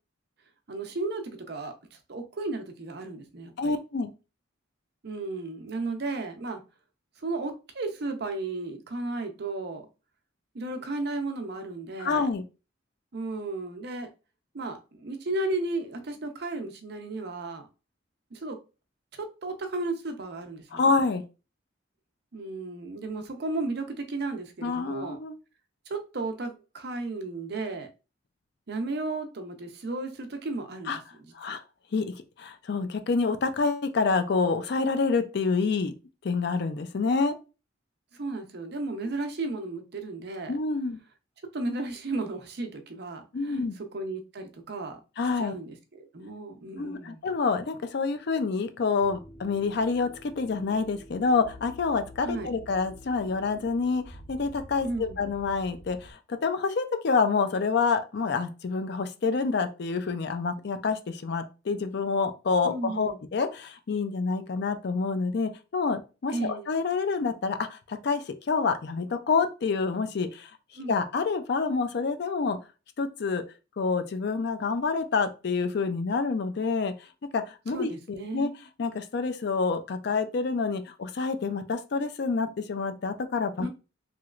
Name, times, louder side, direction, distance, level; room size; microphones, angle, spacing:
voice 1, 0.7-3.8 5.0-6.6 7.2-9.8 10.5-12.3 13.1-14.1 14.5-17.7 18.3-18.6 19.1-20.8 22.3-25.2 25.9-27.9 28.7-31.6 38.1-40.6 41.5-45.0 45.4-47.3 52.2-52.5 54.8-55.2 62.6-63.2 66.3-66.7 70.8-71.0 77.7-78.5 83.6-83.7, right 2 dB, 55° right, 0.6 m, -34 dB
voice 2, 3.6-4.1 12.0-12.4 20.7-21.2 24.6-25.3 30.9-31.0 31.3-31.6 31.9-35.9 36.2-37.4 40.5-41.0 43.3-43.8 45.2-45.6 46.8-70.5 70.9-72.6 73.0-73.4 73.8-76.9 77.3-78.5 78.8-83.7, left 4 dB, 60° left, 0.4 m, -27 dB
sound 1, 49.0-56.1, equal, 80° left, 1.7 m, -48 dB
3.0 x 3.0 x 2.4 m
head